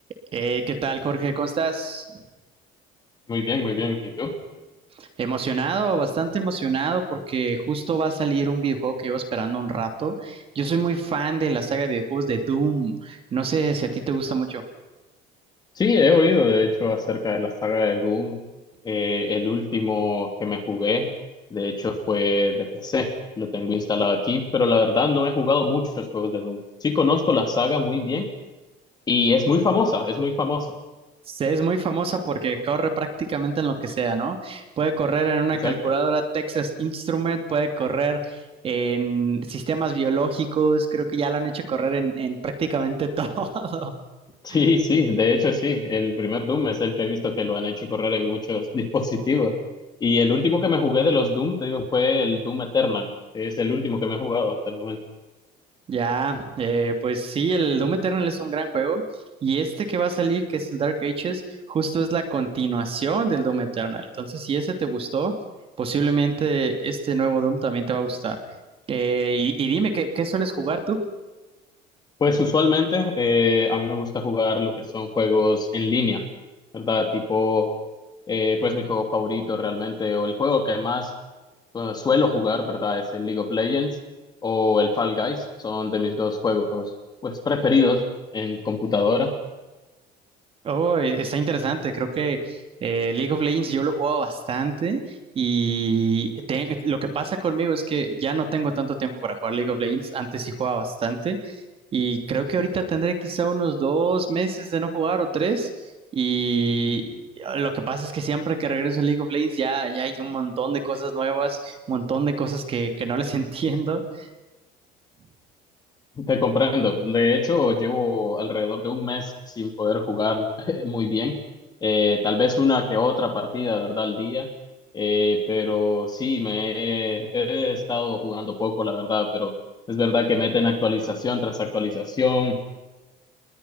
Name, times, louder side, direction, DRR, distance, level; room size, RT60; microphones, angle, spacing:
voice 1, 0.3-2.0 5.0-14.6 31.3-38.4 38.6-43.9 44.5-44.6 55.9-59.0 59.4-61.4 61.7-65.3 65.8-68.4 68.9-71.0 90.6-95.0 95.3-101.6 101.9-105.7 106.1-114.3, right 4 dB, 30° right, 6 dB, 2.7 m, -25 dB
voice 2, 3.3-4.3 15.8-18.4 18.8-21.1 21.5-23.1 23.4-28.3 29.1-30.7 35.6-35.7 44.4-49.5 50.0-55.0 72.2-76.2 76.7-77.7 78.3-81.1 81.7-84.0 84.4-86.9 87.2-88.0 88.3-89.3 116.2-121.4 121.8-124.5 124.9-129.5 129.9-132.6, left 4 dB, 20° left, 5 dB, 2.8 m, -23 dB
30.0 x 21.0 x 5.8 m, 1.1 s
cardioid pair, 175°, 19 cm